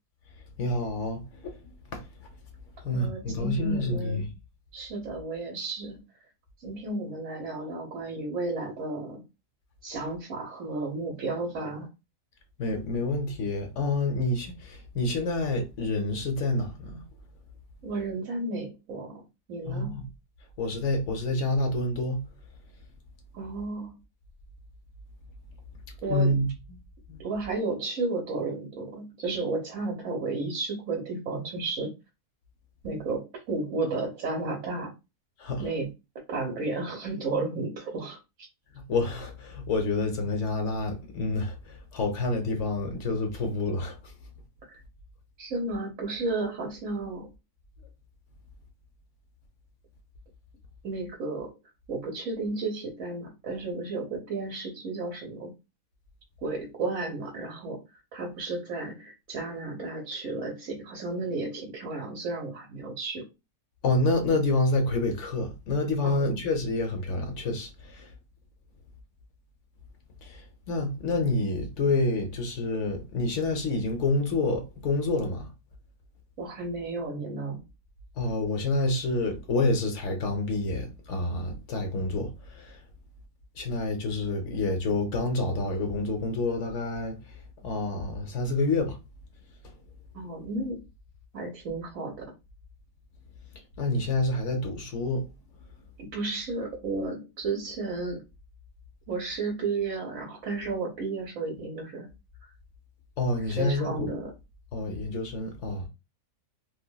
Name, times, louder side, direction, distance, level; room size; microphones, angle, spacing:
voice 1, 0.6-2.0 2.8-4.1 12.6-17.0 19.7-20.0 20.6-22.2 26.1-26.5 27.1-27.2 35.4-35.6 38.9-44.1 63.8-68.1 70.2-70.4 70.7-75.5 78.2-82.8 83.6-87.2 87.6-89.0 93.8-95.3 103.2-104.1 104.7-105.9, left 2 dB, 65° left, 1.0 m, -28 dB
voice 2, 2.9-4.3 4.7-6.0 6.6-9.2 9.8-11.9 17.8-20.0 23.3-24.0 26.0-26.3 27.2-31.9 32.8-34.9 35.6-35.9 36.3-38.2 44.7-44.8 45.4-47.3 50.8-51.5 51.9-55.5 56.4-57.8 58.1-63.2 66.0-66.4 76.4-77.7 90.1-90.9 91.3-92.3 96.0-98.2 99.1-102.1 103.4-104.3, right 3 dB, 65° right, 1.1 m, -33 dB
2.8 x 2.6 x 2.2 m
omnidirectional pair, 1.5 m